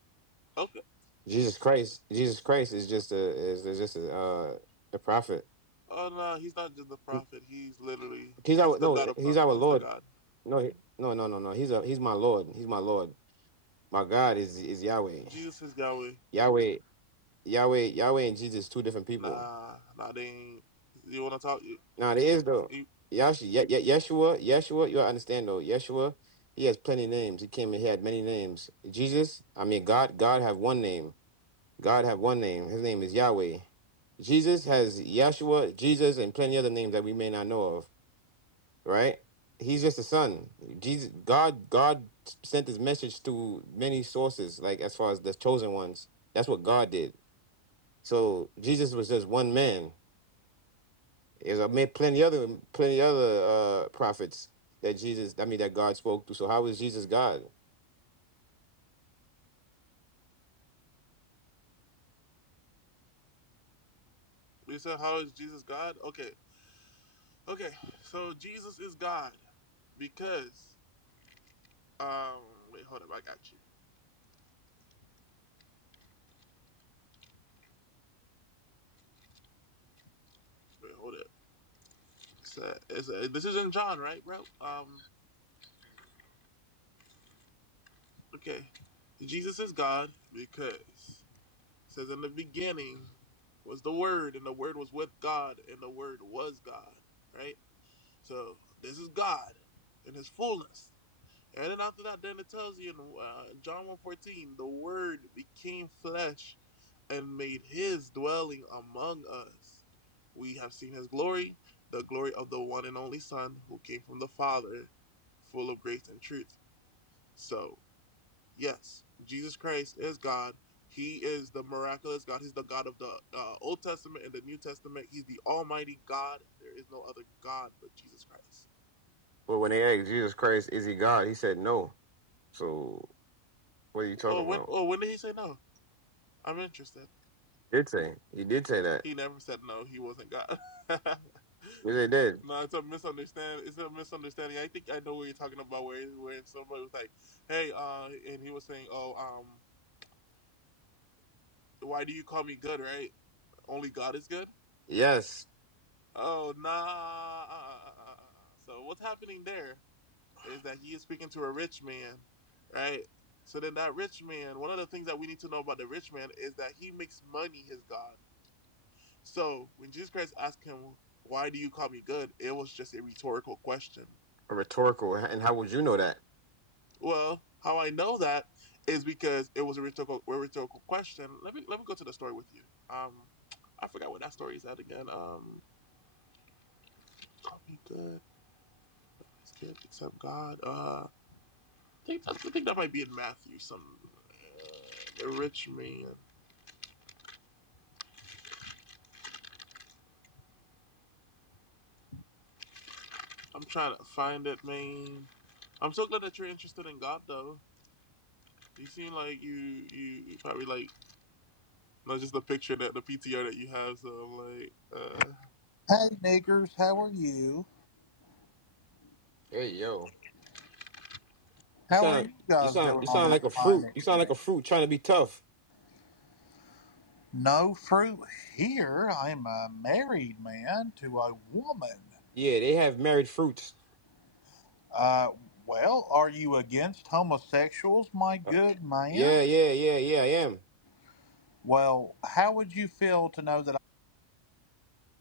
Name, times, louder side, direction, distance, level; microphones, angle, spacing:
voice 1, 1.3-4.6 5.1-5.4 7.1-7.2 8.4-9.8 10.5-13.1 13.9-15.4 16.3-16.8 17.5-19.4 22.0-22.7 23.1-26.1 26.6-31.1 31.8-33.6 34.2-37.8 38.9-39.2 39.6-46.0 46.3-47.1 48.0-49.9 51.4-54.5 54.8-57.5 129.5-131.9 132.5-133.0 133.9-134.6 137.7-139.0 141.8-142.4 154.9-155.4 160.4-160.6 174.5-176.2 219.5-220.1 222.0-222.2 222.6-225.4 232.4-233.7 238.5-238.6 239.1-240.6, right 4 dB, 40° right, 1.2 m, -28 dB
voice 2, 5.9-8.3 8.6-10.0 15.2-16.2 19.2-20.6 21.0-21.8 22.7-22.8 64.7-66.3 66.6-66.9 67.5-69.4 70.0-70.7 72.0-73.6 80.8-81.3 82.2-85.1 88.4-88.9 89.2-91.2 92.0-93.1 93.7-96.9 97.3-97.5 98.2-99.5 100.0-100.9 101.5-106.5 107.1-109.8 110.4-111.6 111.9-114.9 115.5-116.5 117.4-117.8 118.6-120.6 120.9-128.6 134.3-135.6 136.4-137.1 139.0-141.3 141.6-141.8 142.4-149.6 151.8-153.1 153.7-154.5 156.1-159.8 160.4-162.2 162.7-163.1 163.5-168.2 169.2-171.0 171.2-174.2 177.0-183.3 183.8-185.6 187.2-188.2 189.6-191.1 192.0-194.1 194.4-196.2 196.7-196.9 197.3-197.4 198.0-199.9 202.1-202.2 202.6-205.4 205.8-207.6 208.8-211.0 212.1-215.3 220.4-221.2, left 1 dB, 35° left, 5.7 m, -38 dB
voice 3, 215.9-217.6 221.9-223.9 227.3-232.0 234.9-235.4 235.7-239.4 241.6-243.8, left 4 dB, 20° left, 0.8 m, -28 dB
omnidirectional pair, 1.4 m